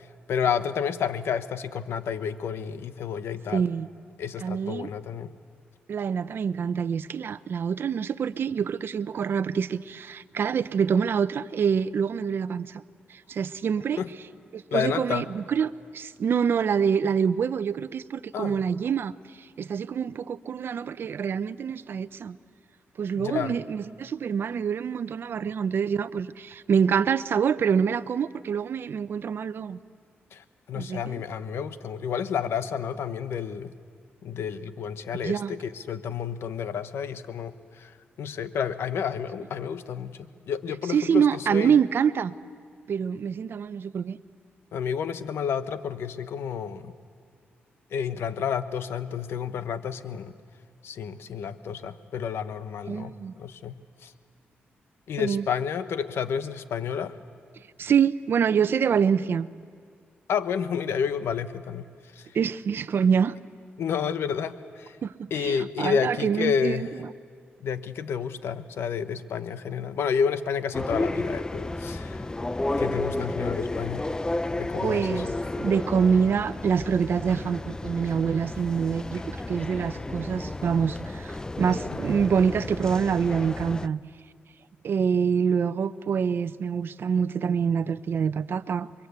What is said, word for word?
Pero la otra también está rica, esta así con nata y bacon y, y cebolla y tal. Sí, Esa a está todo mí buena también. la de nata me encanta y es que la, la otra, no sé por qué, yo creo que soy un poco rara porque es que cada vez que me tomo la otra, eh, luego me duele la panza. O sea, siempre La después de de nata. comer, yo creo, no, no, la de, la del huevo, yo creo que es porque como Ah, la yema está así como un poco cruda, ¿no? Porque realmente no está hecha. Pues luego ya. me, me sienta súper mal, me duele un montón la barriga, entonces ya, pues me encanta el sabor, pero no me la como porque luego me, me encuentro mal luego. No sé, a mí, me- Horrible. a mí me gusta mucho. Igual es la grasa, ¿no? También del, del guanciale este, Ya. que suelta un montón de grasa y es como, no sé, pero a mí, me, a mí me- a mí me gusta mucho. Yo, yo, por Sí, sí, ejemplo, es que no, a mí me soy, encanta, pero me sienta mal, no sé por qué. a mí igual me sienta mal la otra porque soy como eh, intolerante a la lactosa, entonces tengo que comprar nata sin, sin, sin lactosa, pero la normal no, Ah, no sé. ¿Y de jolín. España? ¿Tú eres- o sea, ¿tú eres española? Sí, bueno, yo soy de Valencia. Ah, bueno, mira, yo vivo en Valencia también. Es, es coña. No, es verdad. Y, y de ¡Hala, qué aquí coincidencia! que, de aquí que te gusta, o sea, de, de España en general. Bueno, yo vivo en España casi toda la vida, ¿eh? Pero ¿qué te gusta en general de España? De comidas y eso. Pues de comida, las croquetas de jamón de mi abuela, sin duda. Yo creo que es de las cosas, vamos, más mm, bonitas que he probado en la vida, me encantan. Eh, luego, pues me gusta mucho también la tortilla de patata.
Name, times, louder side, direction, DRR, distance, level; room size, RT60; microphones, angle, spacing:
voice 1, 0.3-3.7 4.2-5.3 14.0-14.1 14.7-15.3 18.3-18.6 23.2-23.6 30.3-33.7 34.2-37.9 38.2-41.8 44.7-46.9 47.9-50.3 50.8-53.8 54.0-54.1 55.1-57.2 60.3-61.9 62.1-62.3 63.8-65.0 65.3-66.9 67.6-72.3 72.8-74.1 74.6-75.2 81.7-81.8, left 7 dB, 80° left, 11 dB, 1.1 m, -30 dB
voice 2, 3.5-3.9 4.4-4.9 5.9-12.8 13.1-14.0 14.5-19.1 19.6-22.4 23.0-29.8 30.8-31.2 35.2-35.5 40.9-42.3 42.9-44.2 52.9-53.3 55.2-55.5 57.8-59.5 62.3-63.4 65.0-66.9 74.8-75.3 75.5-84.0 84.8-88.9, right 7 dB, 65° right, 14 dB, 0.8 m, -26 dB
sound 1, 70.7-83.9, left 2 dB, 20° left, 0.6 m, -32 dB
29.0 x 23.5 x 8.3 m, 2.1 s
cardioid pair, 75°, 4 cm